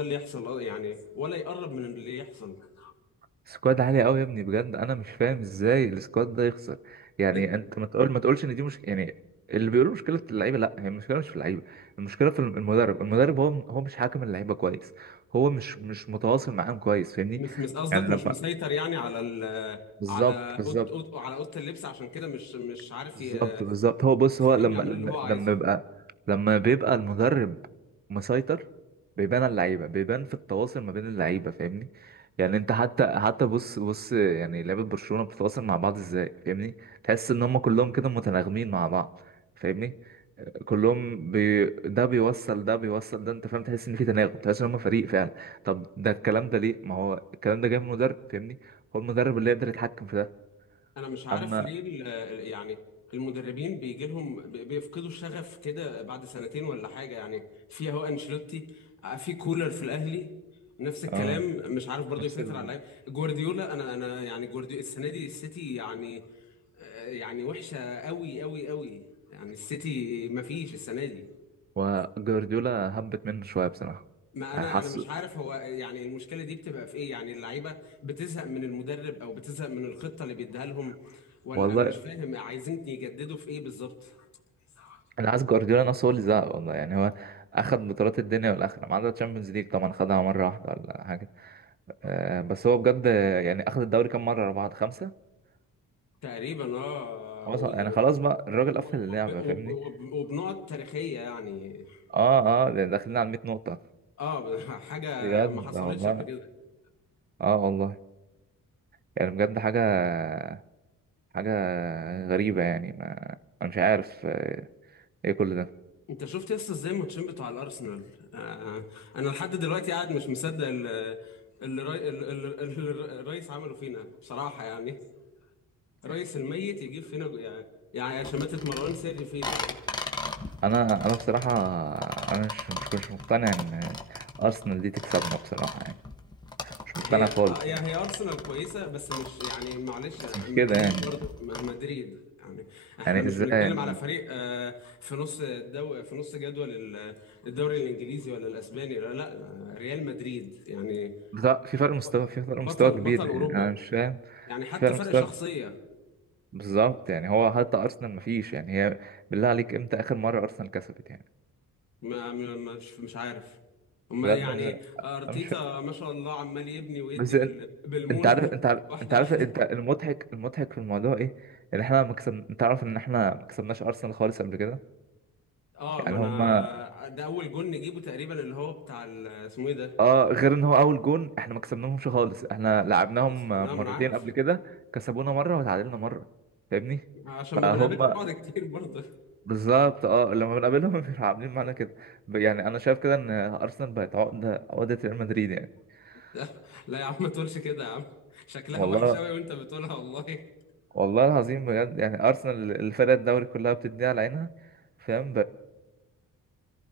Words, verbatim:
اللي يحصل يعني ولا يقرب من اللي يحصل. سكواد عالي قوي يا ابني بجد، انا مش فاهم ازاي السكواد ده يخسر. يعني انت ما تقول ما تقولش ان دي مش يعني اللي بيقولوا مشكله اللعيبه، لا هي المشكله مش في اللعيبه، المشكله في المدرب. المدرب هو هو مش حاكم اللعيبه كويس، هو مش مش متواصل معاهم كويس، فاهمني؟ مش مش يعني قصدك مش لما مسيطر يعني على ال بالظبط على اوضه بالظبط أوضة- على اوضه اللبس، عشان كده مش مش عارف بالظبط ي- بالظبط هو بص، هو لما يعمل اللي لما هو لما عايزه. بيبقى لما بيبقى المدرب مسيطر، بيبان على اللعيبه، بيبان في التواصل ما بين اللعيبه، فاهمني؟ يعني انت حتى حتى بص بص يعني لعيبه برشلونه بتتواصل مع بعض ازاي، فاهمني؟ تحس ان هم كلهم كده متناغمين مع بعض، فاهمني؟ كلهم بي... ده بيوصل ده بيوصل ده، انت فاهم؟ تحس ان في تناغم، تحس ان هم فريق فعلا. طب ده الكلام ده ليه؟ ما هو الكلام ده جاي من المدرب، فاهمني؟ هو المدرب اللي يقدر يتحكم في ده. انا مش عارف اما ليه ال- يعني المدربين بيجي لهم بيفقدوا الشغف كده بعد سنتين ولا حاجه. يعني في اهو انشيلوتي، في كولر في الاهلي نفس اه الكلام، مش عارف برضه نفس يسيطر على ال... اللعيبه. جوارديولا، انا انا يعني جوارديولا السنه دي السيتي يعني آه، يعني وحشه قوي قوي قوي. يعني السيتي ما فيش السنه دي. وجوارديولا هبت منه شويه بصراحه. ما يعني انا انا مش حاسه. عارف هو يعني المشكله دي بتبقى في ايه. يعني اللعيبه بتزهق من المدرب او بتزهق من الخطه اللي بيديها لهم، ولا مش والله فاهم عايزين يجددوا في ايه بالظبط. انا عايز جوارديولا نفسه هو اللي زعق والله. يعني هو اخد بطولات الدنيا والاخره، ما عدا الشامبيونز ليج طبعا خدها مره واحده ولا حاجه. آه بس هو بجد يعني اخد الدوري كام مره ورا بعض؟ خمسه. تقريبا اه خلاص يعني، و- خلاص بقى الراجل قفل وب- اللعبه، وب- فاهمني؟ وب- وبنقط تاريخيه يعني. اه اه ده داخلين على مية نقطه. اه حاجه ما بجد حصلتش قبل والله. كده. اه والله. يعني بجد حاجه حاجه غريبه يعني. ما انا مش عارف آه، ايه كل ده. انت شفت لسه ازاي الماتشين بتوع الارسنال؟ آه انا لحد دلوقتي قاعد مش مصدق ال- اللي الري- اللي اللي الرئيس عمله فينا بصراحه يعني. رئيس الميت يجيب فينا جو- يعني يعني شماتة مروان سري فينا. انا انا بصراحه انا مش مش مش مقتنع ان ارسنال دي تكسبنا بصراحه يعني. مش مقتنع هي آه، خالص يعني يعني. هي ارسنال كويسه بس مش يعني معلش. بس مش كده مدريد يعني. برضه م- مدريد يعني. احنا يعني مش ازاي بنتكلم على يعني؟ فريق آه، في نص الدو في نص جدول ال- الدوري الانجليزي ولا الاسباني. لا لا، آه، ريال مدريد يعني. لا في فرق مستوى، في فرق مستوى بطل كبير بطل يعني، انا مش اوروبا. فاهم. يعني في حتى فرق فرق مستوى شخصيه. بالظبط يعني. هو حتى ارسنال مفيش يعني. هي بالله عليك امتى اخر مره ارسنال كسبت يعني؟ ما ما- مش مش عارف. هما بجد يعني انا أنا مش فاهم. ارتيتا ما شاء الله عمال يبني بس ويدي بال- انت عارف بالموس انت عارف انت واحده عارف انت واحده. المضحك المضحك في الموضوع ايه؟ ان احنا ما كسبنا. انت عارف ان احنا ما كسبناش ارسنال خالص قبل كده. اه ما يعني هما انا ده اول جون نجيبه تقريبا اللي هو بتاع ال- اسمه ايه ده. اه غير ان هو اول جون احنا ما كسبناهمش خالص. احنا لعبناهم لا ما انا مرتين قبل عارف. كده، كسبونا مره وتعادلنا مره، فاهمني؟ عشان ما بنقابلش فهم بعض كتير برضه. بالظبط. اه لما بنقابلهم مش عاملين معانا كده. ب- يعني انا شايف كده ان ارسنال بقت عقده عقده ريال مدريد يعني. لا يا عم ما تقولش كده يا عم. شكلها وحش قوي والله وانت بتقولها والله. والله العظيم بجد يعني. ارسنال الفرق الدوري كلها بتديها على عينها، فاهم؟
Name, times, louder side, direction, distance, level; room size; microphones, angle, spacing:
voice 1, 0.0-2.9 7.3-7.5 17.4-19.8 20.1-23.6 24.6-25.5 51.0-52.8 53.1-57.4 57.7-60.3 60.8-66.2 66.8-69.0 69.3-71.3 74.3-84.1 84.8-85.0 96.2-98.0 98.8-98.9 99.3-102.0 104.2-106.5 116.1-125.0 126.0-127.6 127.9-129.8 137.0-151.2 152.2-152.3 152.6-153.7 154.5-155.8 162.0-163.6 164.1-168.3 168.9-169.4 175.7-179.9 183.5-184.1 187.2-189.1 196.3-198.1 198.3-200.4, left 6 dB, 55° left, 1.4 m, -34 dB
voice 2, 3.5-9.1 9.5-17.4 17.9-18.2 20.0-20.9 23.3-25.8 26.3-27.6 28.1-28.6 29.2-39.1 39.6-39.9 40.4-48.6 48.9-50.3 51.3-51.7 61.1-61.4 62.4-62.7 71.8-74.0 74.5-75.0 81.5-82.0 85.2-91.6 92.0-95.1 97.5-99.7 102.1-103.8 105.2-106.2 107.4-108.0 109.2-110.6 111.3-113.4 113.6-114.7 115.2-115.7 130.6-135.9 136.6-137.5 140.3-141.1 143.0-144.0 151.3-154.5 154.8-155.3 156.5-160.9 164.2-164.8 165.3-165.5 167.2-167.5 168.1-168.8 169.1-171.3 171.7-174.8 176.1-176.8 180.0-186.2 186.7-187.0 187.6-188.1 189.5-195.7 196.1-196.3 198.7-199.2 200.9-204.5 205.0-205.4, right 6 dB, 30° right, 0.5 m, -26 dB
sound 1, 128.2-141.7, left 2 dB, 10° left, 1.0 m, -37 dB
30.0 x 14.0 x 2.7 m
cardioid pair, 120°, 34 cm